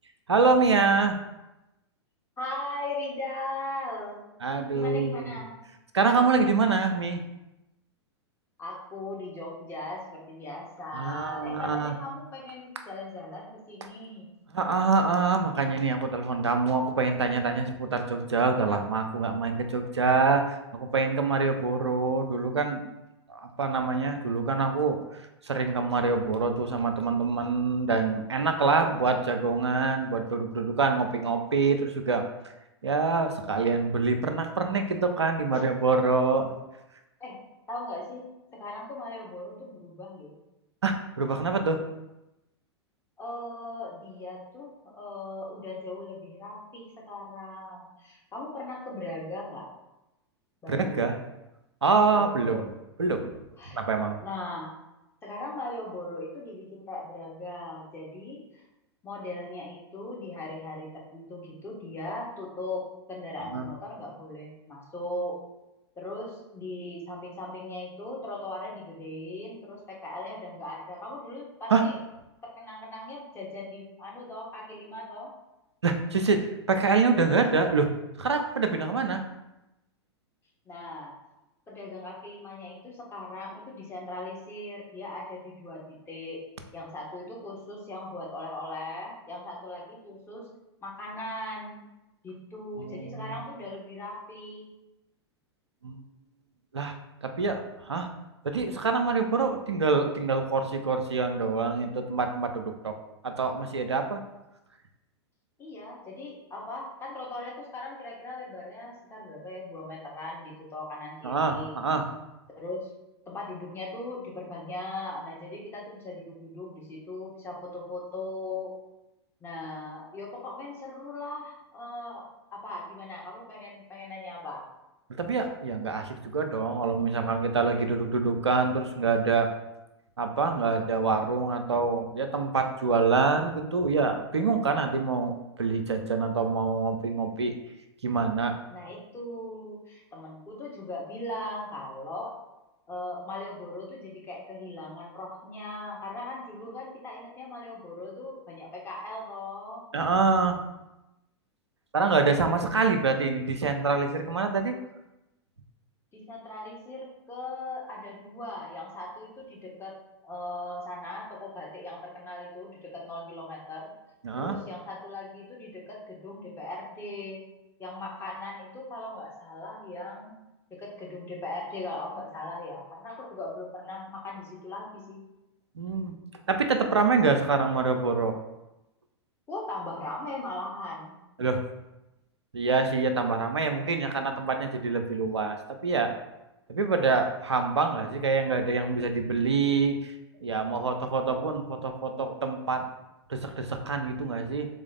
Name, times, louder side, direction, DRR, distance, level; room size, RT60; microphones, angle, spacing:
voice 1, 0.3-1.2 4.4-5.3 5.9-7.2 10.9-11.9 14.5-22.9 23.3-32.2 32.8-36.5 40.8-41.8 50.7-51.1 51.8-52.7 53.0-53.3 53.7-54.2 63.5-63.6 71.7-71.8 75.8-77.9 78.2-79.2 92.8-93.3 95.8-96.0 96.7-97.0 97.4-98.1 98.4-102.9 103.2-104.2 111.2-112.0 125.2-129.5 130.2-137.5 138.0-138.5 149.9-150.6 151.9-154.8 164.2-164.5 175.8-176.1 176.5-178.4 181.4-181.6 182.5-186.1 186.7-190.1 190.4-192.8 193.3-194.7, right 4 dB, 80° right, 6 dB, 0.5 m, -26 dB
voice 2, 2.4-4.2 4.7-5.6 8.6-14.3 28.9-29.1 35.5-35.6 37.2-37.4 37.7-38.3 38.6-40.3 43.2-49.6 50.6-51.2 52.1-52.7 53.6-53.8 54.2-54.7 55.2-58.6 59.0-65.4 65.9-72.0 72.6-75.3 80.6-81.1 81.7-86.4 86.7-90.5 90.8-91.9 92.2-94.7 105.6-111.7 112.6-112.9 113.3-118.7 119.4-124.6 138.7-142.4 142.9-149.8 156.1-160.0 160.2-163.9 164.3-167.5 167.8-170.4 170.8-175.2 179.5-181.1, left 2 dB, 15° left, -3 dB, 1.1 m, -39 dB
3.6 x 3.2 x 3.9 m, 0.96 s
figure-of-eight pair, 95°, 14 cm